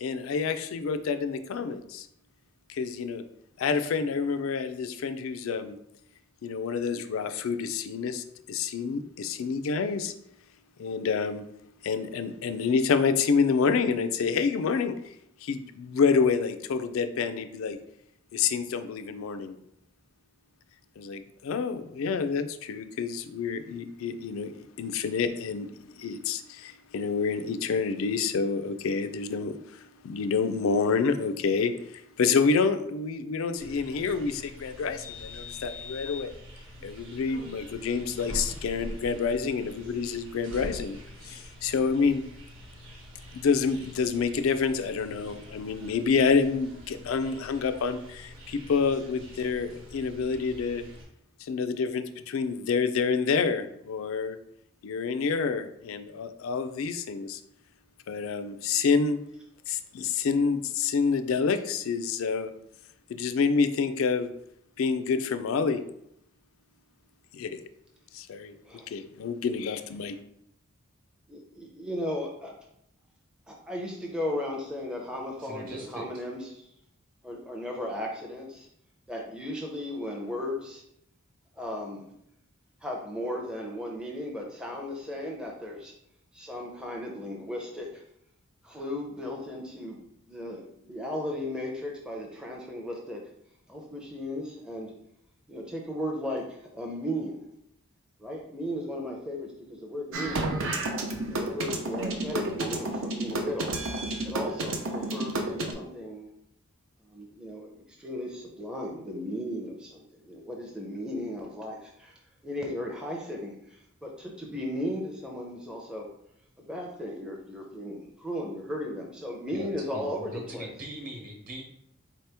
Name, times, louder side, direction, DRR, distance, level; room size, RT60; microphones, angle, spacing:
voice 1, 0.0-2.1 2.7-3.2 3.6-5.8 6.4-10.1 10.8-11.4 11.8-15.1 15.4-17.8 18.3-19.6 21.0-36.3 36.8-41.0 41.2-42.3 43.3-50.8 51.4-54.4 54.8-57.4 58.1-59.2 59.7-62.5 63.1-64.3 64.8-65.8 67.3-67.6 68.1-68.6 68.9-70.2, left 5 dB, 75° left, 9 dB, 0.3 m, -28 dB
sound 1, 33.6-51.0, left 1 dB, 80° right, 1.0 m, -44 dB
voice 2, 71.3-72.6 73.5-76.7 77.2-78.7 79.1-80.8 81.6-82.0 82.8-85.9 86.3-88.0 88.6-90.0 90.3-93.2 93.7-94.9 95.5-97.4 98.2-100.5 101.3-103.7 104.2-106.3 107.1-107.7 108.0-112.1 112.4-116.1 116.6-120.7, left 1 dB, 5° right, -1 dB, 0.5 m, -36 dB
voice 3, 75.4-76.2 119.5-121.6, right 1 dB, 40° right, 1 dB, 1.0 m, -41 dB
sound 2, 100.1-105.7, right 2 dB, 65° right, 0.6 m, -30 dB
4.2 x 2.9 x 3.3 m, 0.75 s
head